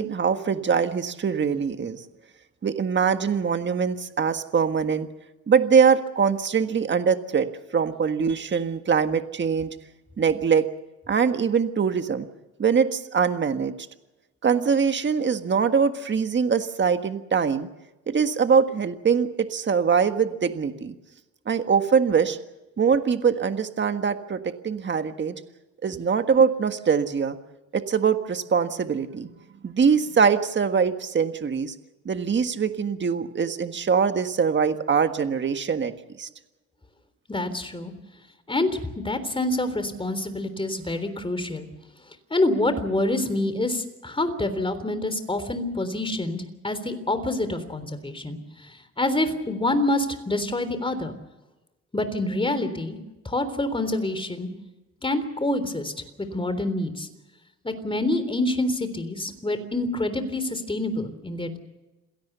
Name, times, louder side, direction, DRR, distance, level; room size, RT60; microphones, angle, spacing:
voice 1, 0.0-2.0 2.6-5.1 5.5-9.7 10.2-10.7 11.1-12.3 12.6-13.7 14.4-17.7 18.1-20.9 21.4-22.4 22.8-25.4 25.8-27.4 27.7-29.3 29.6-31.7 32.0-35.9 36.2-36.3, right 6 dB, 40° right, 8 dB, 1.6 m, -23 dB
voice 2, 37.3-37.9 38.5-41.7 42.3-48.4 49.0-51.1 51.9-53.0 53.3-54.5 55.0-55.9 56.3-57.1 57.6-61.6, left 2 dB, 15° left, 10 dB, 3.6 m, -26 dB
27.0 x 17.5 x 6.9 m, 1.0 s
cardioid pair, 90°, 30 cm